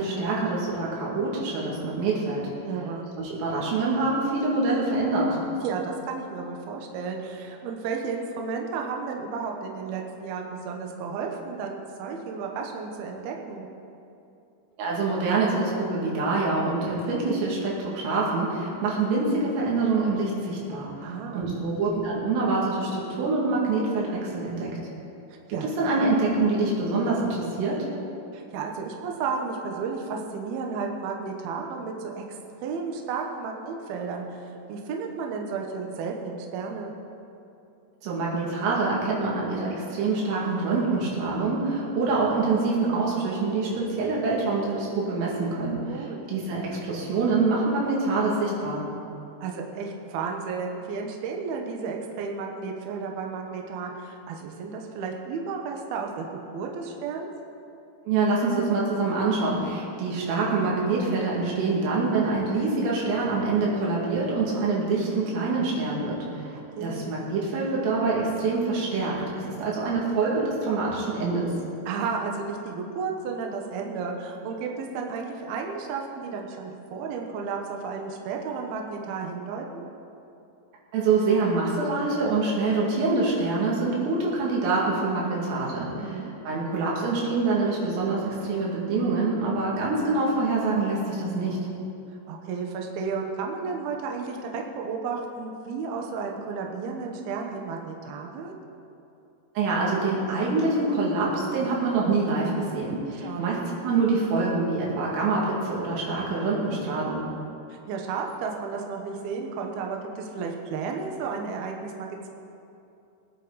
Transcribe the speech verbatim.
stärkeres oder chaotischeres Magnetfeld. Mhm. Solche Überraschungen haben viele Modelle verändert. Ja, das kann ich mir gut vorstellen. Und welche Instrumente haben denn überhaupt in den letzten Jahren besonders geholfen, dann solche Überraschungen zu entdecken? Ja, also moderne Teleskope wie Gaia und empfindliche Spektrographen machen winzige Veränderungen im Licht sichtbar. Und Ah, so wurden dann unerwartete Strukturen und Magnetfeldwechsel entdeckt. Gibt es denn klasse. eine Entdeckung, die dich besonders interessiert? Ja, also ich muss sagen, mich persönlich faszinieren halt Magnetare mit so extrem starken Magnetfeldern. Wie findet man denn solche seltenen Sterne? So Magnetare erkennt man an ihrer extrem starken Röntgenstrahlung oder auch intensiven Ausbrüchen, die spezielle Weltraumteleskope messen können. Hm. Diese Explosionen machen Magnetare sichtbar. Also echt Wahnsinn. Wie entstehen denn diese extremen Magnetfelder bei Magnetaren? Also sind das vielleicht Überreste aus der Geburt des Sterns? Ja, lass uns das mal zusammen anschauen. Die starken Magnetfelder entstehen dann, wenn ein riesiger Stern am Ende kollabiert und zu einem dichten kleinen Stern wird. Das Okay. Magnetfeld wird dabei extrem verstärkt. Es ist also eine Folge des dramatischen Endes. Ah, also nicht die Geburt, sondern das Ende. Und gibt es dann eigentlich Eigenschaften, die dann schon vor dem Kollaps auf einen späteren Magnetar hindeuten? Also sehr massereiche und schnell rotierende Sterne sind gute Kandidaten für Magnetare. Mhm. Beim Kollaps entstehen dann nämlich besonders extreme Bedingungen, aber ganz genau vorhersagen lässt sich das nicht. Okay, verstehe. Und kann man denn heute eigentlich direkt beobachten, wie aus so einem kollabierenden Stern ein Magnetar wird? Naja, also den eigentlichen Kollaps, den hat man noch nie live gesehen. Schade. Meist sieht man nur die Folgen, wie etwa Gammablitze oder starke Röntgenstrahlen. Ja, schade, dass man das noch nicht sehen konnte, aber gibt es vielleicht Pläne, so ein Ereignis mal gezielt?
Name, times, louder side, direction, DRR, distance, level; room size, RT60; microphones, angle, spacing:
voice 1, 0.0-2.5 3.2-5.4 14.8-24.8 25.6-27.9 38.0-48.8 58.1-71.5 80.9-91.6 99.6-107.3, right 3 dB, 85° right, -4 dB, 5.1 m, -25 dB
voice 2, 2.6-3.1 5.6-13.7 21.0-21.7 25.5-26.0 28.3-36.9 45.9-46.2 49.4-57.3 66.5-67.1 71.9-79.9 85.9-86.3 92.1-98.5 103.2-103.6 107.7-112.3, right 5 dB, 70° right, 1 dB, 2.5 m, -33 dB
22.0 x 9.2 x 4.1 m, 2.7 s
omnidirectional pair, 5.7 m